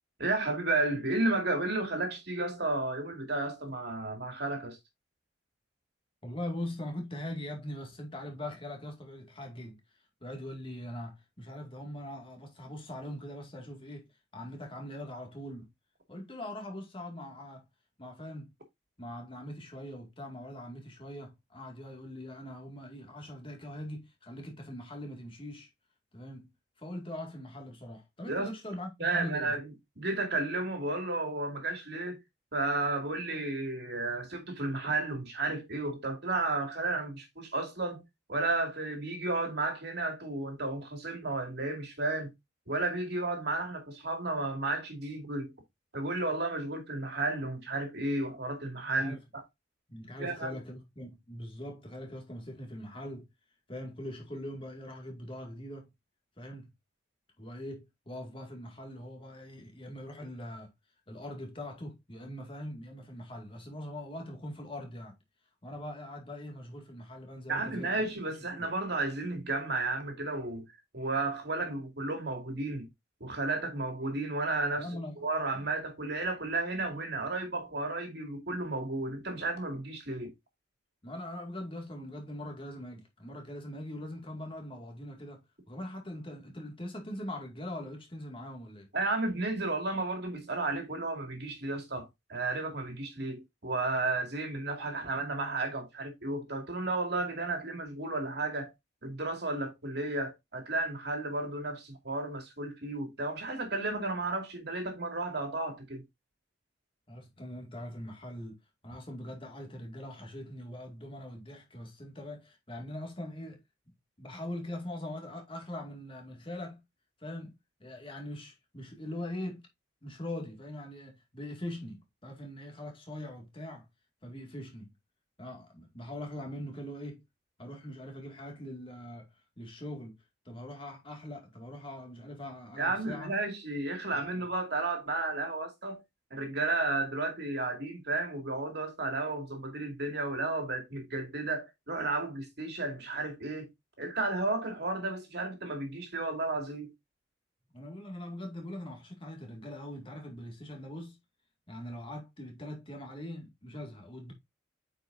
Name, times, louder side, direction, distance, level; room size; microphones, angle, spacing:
voice 1, 0.2-4.8 28.3-28.5 29.0-29.7 30.0-32.2 32.5-38.0 38.3-42.3 42.7-45.5 45.9-49.4 50.2-50.6 67.5-70.6 70.9-72.9 73.2-74.9 75.2-80.3 88.9-98.7 99.0-106.0 132.8-136.0 136.3-143.7 144.0-146.9, right 2 dB, 55° right, 2.3 m, -33 dB
voice 2, 6.2-9.8 10.2-14.1 14.3-15.7 16.1-17.6 18.0-18.5 19.0-25.7 26.1-26.5 26.8-29.6 49.0-49.2 49.9-53.3 53.7-55.9 56.4-56.7 57.4-60.7 61.1-65.2 65.6-68.1 68.6-68.7 71.6-71.7 74.8-75.3 75.5-75.6 81.0-88.9 102.9-103.1 107.1-113.6 114.2-116.8 117.2-119.7 120.0-123.9 124.2-124.9 125.4-127.2 127.6-129.3 129.6-130.1 130.5-133.3 134.1-134.5 147.7-151.2 151.7-154.3, left 1 dB, 25° left, 2.1 m, -42 dB
8.5 x 5.1 x 2.6 m
head